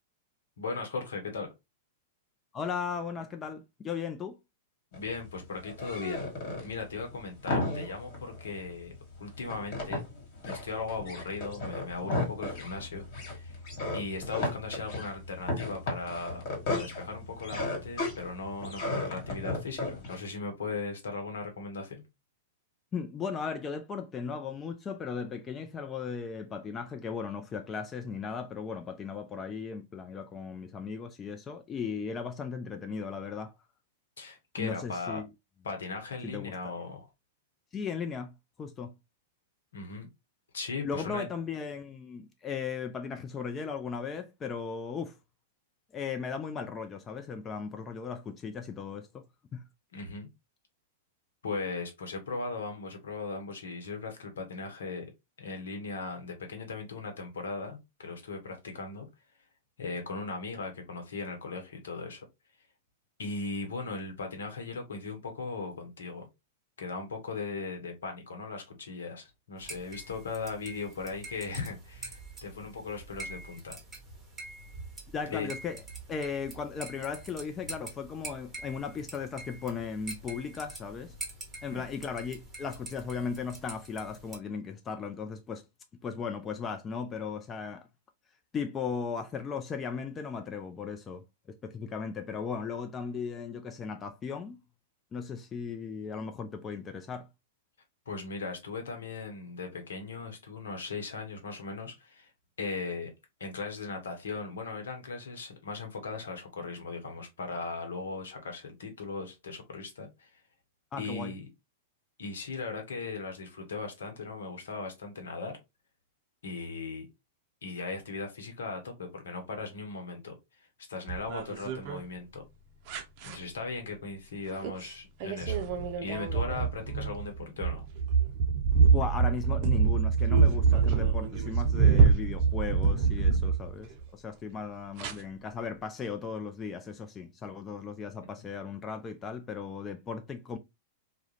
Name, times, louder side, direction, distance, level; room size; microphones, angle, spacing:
voice 1, 0.6-1.5 4.9-6.3 6.6-10.0 10.4-13.6 13.9-22.0 34.2-35.2 35.6-37.1 39.7-40.1 40.5-41.3 49.9-50.3 51.4-55.1 55.4-59.1 59.8-62.2 63.2-66.3 66.8-73.8 75.3-75.5 81.7-81.8 98.1-102.3 102.6-103.1 103.4-110.3 111.0-111.4 112.2-115.6 116.4-117.1 117.6-120.3 120.9-122.4 123.2-125.7 126.0-127.8 138.4-138.5, left 4 dB, 75° left, 0.8 m, -38 dB
voice 2, 2.5-4.4 22.9-33.5 34.6-35.3 36.2-36.9 37.7-38.3 38.6-38.9 40.8-45.2 45.9-49.2 49.5-49.6 75.1-75.8 76.1-81.2 81.6-85.6 86.0-87.9 88.5-94.6 95.1-97.3 110.9-111.3 128.9-140.6, left 6 dB, 25° left, 0.3 m, -37 dB
sound 1, 4.9-20.2, left 2 dB, 50° left, 1.3 m, -34 dB
sound 2, 69.6-84.4, right 2 dB, 15° right, 0.9 m, -45 dB
sound 3, 121.1-122.0 122.9-123.4 124.6-124.9 125.2-134.0 135.0-135.1, right 5 dB, 50° right, 0.5 m, -25 dB
2.3 x 2.1 x 2.9 m
hypercardioid pair, 105°, 0 cm